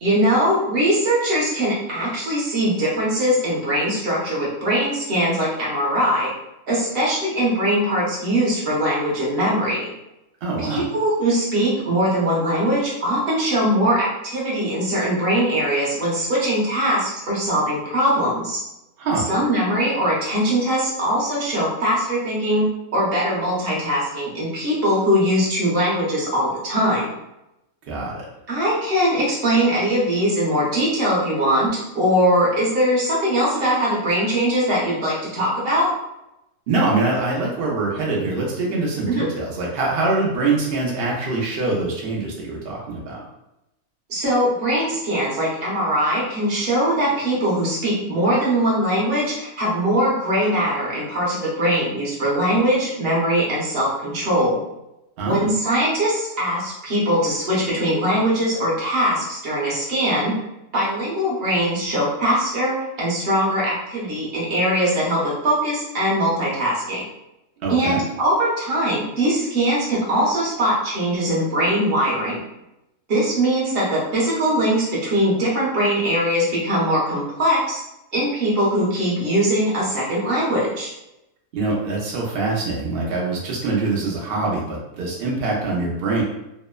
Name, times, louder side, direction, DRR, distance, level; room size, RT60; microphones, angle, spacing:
voice 1, 0.0-6.3 6.7-9.9 10.6-18.6 19.3-22.7 22.9-27.1 28.5-35.9 39.1-39.3 44.1-54.6 55.3-60.3 60.7-67.0 67.7-72.4 73.1-77.8 78.1-80.9, equal, 50° right, -6 dB, 0.9 m, -21 dB
voice 2, 10.4-10.8 19.0-19.3 27.9-28.3 36.7-43.2 55.2-55.5 67.6-68.0 81.5-86.2, right 3 dB, 85° right, -3 dB, 0.5 m, -24 dB
2.8 x 2.0 x 2.2 m, 0.89 s
omnidirectional pair, 1.6 m